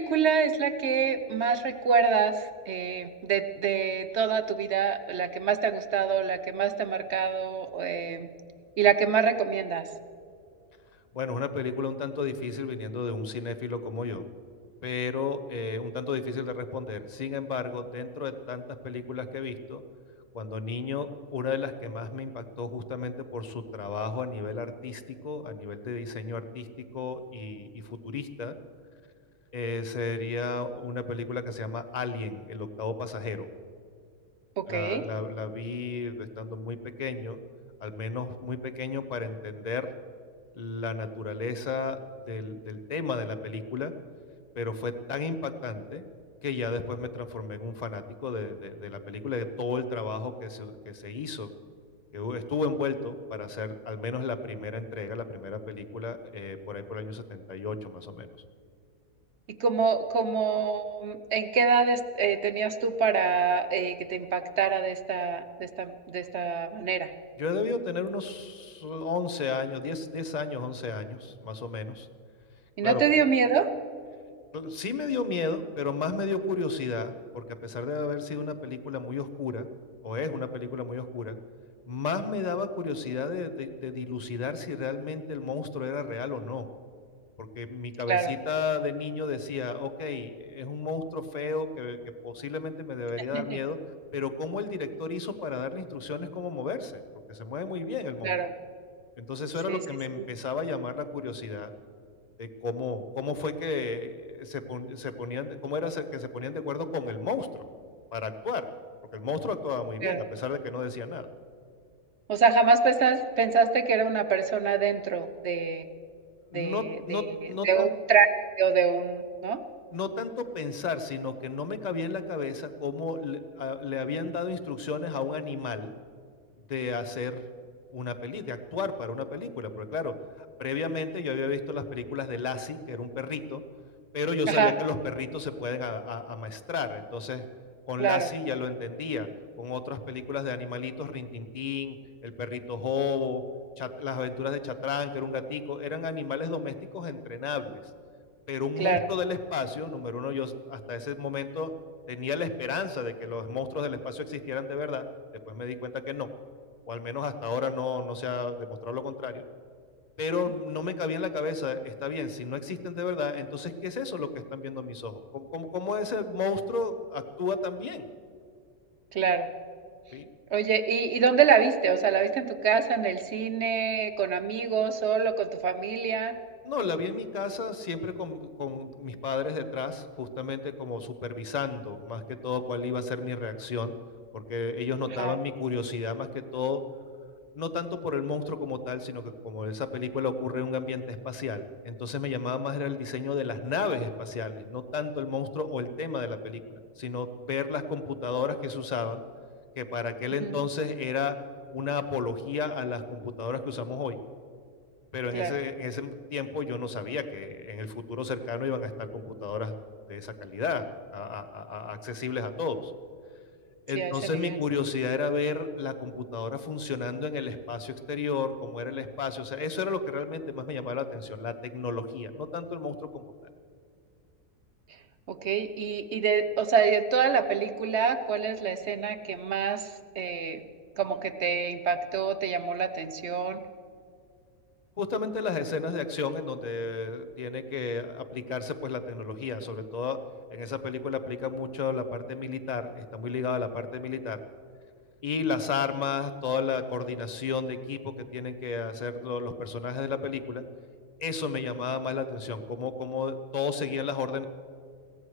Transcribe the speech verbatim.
película es la que más recuerdas, eh, de de toda tu vida, la que más te ha gustado, la que más te ha marcado, eh, y la que más recomiendas? Bueno, es una película un tanto difícil viniendo de un cinéfilo como yo, pero eh, un tanto difícil de responder. Sin embargo, dentro de tantas películas que he visto, cuando niño, una de las que más me impactó justamente por su trabajo a nivel artístico, a nivel de diseño artístico y, y futurista, eh, sería una película que se llama Alien, el octavo pasajero. La, Okey. la- la vi estando muy pequeño, al menos muy pequeño para entender la naturaleza del, del tema de la película, pero fue tan impactante que ya después me transformé en un fanático de, de- de la película y de todo el trabajo que se, que se hizo, que hu- estuvo envuelto para hacer al menos la primera entrega, la primera película, eh, por ahí por el año setenta y ocho más o menos. ¿Y cómo cómo en qué edades, eh, tenías tú para, eh, que te impactara de esta de esta de esta manera? Yo he debido tener unos once años, diez diez años, once años, más o menos. ¿Y no te Claro, dio miedo? pues, sí me dio miedo, pero más me dio curiosidad, porque a pesar de haber sido una película muy oscura, o es una película muy oscura, más me daba curiosidad de, de- de dilucidar si realmente el monstruo era real o no. Porque mi Claro. cabecita de niño decía, ok, es un monstruo feo que, que posiblemente me debería dar miedo, pero ¿cómo el director hizo para darle instrucciones cómo moverse? Porque se mueve muy bien el Claro. monstruo. Entonces eso era Sí, lo que sí, me sí. empezaba a llamar la curiosidad de cómo, cómo fue que se, pon- se ponían, de- cómo era se- que se ponían de acuerdo con el monstruo para actuar, porque el monstruo actuaba muy bien, a Claro. pesar de que no decía nada. O sea, jamás pensas pensaste que era una persona dentro de No, de no, de no, de tan, un traje o de un, ¿no? no tanto pensar, sino que no me cabía en la cabeza cómo le, a- le habían dado instrucciones a un animal de hacer una peli, de actuar para una película, porque claro, previamente yo había visto las películas de Lassie, que era un perrito, pero yo sabía que los Ajá, perritos se pueden a- a- amaestrar, entonces con Lassie ya claro. lo entendía, con otras películas de animalitos, Rin Tin Tin, el perrito Jobo, Chat- las aventuras de Chatrán, que era un gatico, eran animales domésticos entrenables, pero un monstruo del Claro. espacio, número uno, yo hasta ese momento tenía la esperanza de que los monstruos del espacio existieran de verdad, después me di cuenta que no, o al menos hasta ahora no, no se ha demostrado lo contrario, pero no me cabía en la cabeza, está bien, si no existen de verdad, entonces, ¿qué es eso lo que están viendo mis ojos? ¿Cómo, cómo- cómo ese monstruo actúa tan bien? Claro. ¿Sí? Oye, ¿y y dónde la viste? O sea, ¿la viste en tu casa, en el cine, con amigos, solo, con tu familia? No, la vi en mi casa siempre con, con mis padres detrás, justamente como supervisando más que todo cuál iba a ser mi reacción, porque ellos notaban mi Ajá, curiosidad más que todo, no tanto por el monstruo como tal, sino que como esa película ocurre en un ambiente espacial, entonces me llamaba más era el diseño de las naves espaciales, no tanto el monstruo o el tema de la película, sino ver las computadoras que se usaban, que para aquel ujú, entonces era una apología a las computadoras que usamos hoy, pero en ese, en claro. ese tiempo yo no sabía que en el futuro cercano iban a estar computadoras de esa calidad, a- a- a- accesibles a todos. Sí, a ese Entonces mi nivel, sí. curiosidad era ver la computadora funcionando en el espacio exterior, cómo era el espacio, o sea, eso era lo que realmente más me llamaba la atención, la tecnología, no tanto el monstruo como tal. Okey, y y de o sea, de toda la película, ¿cuál es la escena que más, eh, como que te impactó, te llamó la atención? Justamente las escenas de acción en donde tiene que aplicarse pues la tecnología, sobre todo en esa película aplica mucho la parte militar, está muy ligada a la parte militar, y las armas, toda la coordinación de equipo que tienen que hacer lo- los personajes de la película, eso me llamaba más la atención, cómo, cómo todos seguían las órdenes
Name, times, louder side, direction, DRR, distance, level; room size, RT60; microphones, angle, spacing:
voice 1, 0.0-8.3 8.8-9.8 34.6-35.0 59.6-67.1 72.8-73.7 88.1-88.3 93.3-93.6 98.2-98.5 99.7-99.8 110.0-110.2 112.3-115.8 116.5-118.3 118.6-119.6 134.5-134.7 138.0-138.3 148.8-149.1 169.1-169.5 170.5-176.4 185.2-185.4 200.4-200.6 205.3-205.5 213.9-214.6 225.3-229.9 230.2-230.6 231.0-233.6, right 6 dB, 55° right, 10 dB, 0.9 m, -26 dB
voice 2, 11.1-14.2 14.8-19.8 20.3-26.7 26.9-28.5 29.5-33.5 34.7-37.4 37.8-39.9 40.5-42.0 42.3-43.9 44.6-46.0 46.4-51.5 52.1-58.3 67.4-72.1 72.8-73.0 74.5-79.7 80.0-81.4 81.9-86.7 87.4-92.0 92.2-93.8 94.1-97.0 97.3-98.3 99.2-101.7 102.4-107.5 108.1-108.6 109.1-111.3 116.5-117.9 119.9-125.9 126.7-127.4 127.9-133.6 134.1-137.4 137.9-139.3 139.6-142.0 142.2-143.4 143.8-147.8 148.5-151.7 152.1-155.0 155.5-156.3 156.9-159.4 160.2-168.1 170.1-170.3 176.6-183.9 184.3-186.8 187.5-196.6 197.0-199.2 199.8-201.4 201.7-204.2 205.1-209.7 210.1-212.9 213.9-223.2 235.0-240.2 240.5-244.4 245.2-250.6 251.2-254.4, left 5 dB, 40° left, 10 dB, 0.6 m, -33 dB
22.0 x 17.0 x 3.2 m, 2.3 s
omnidirectional pair, 1.7 m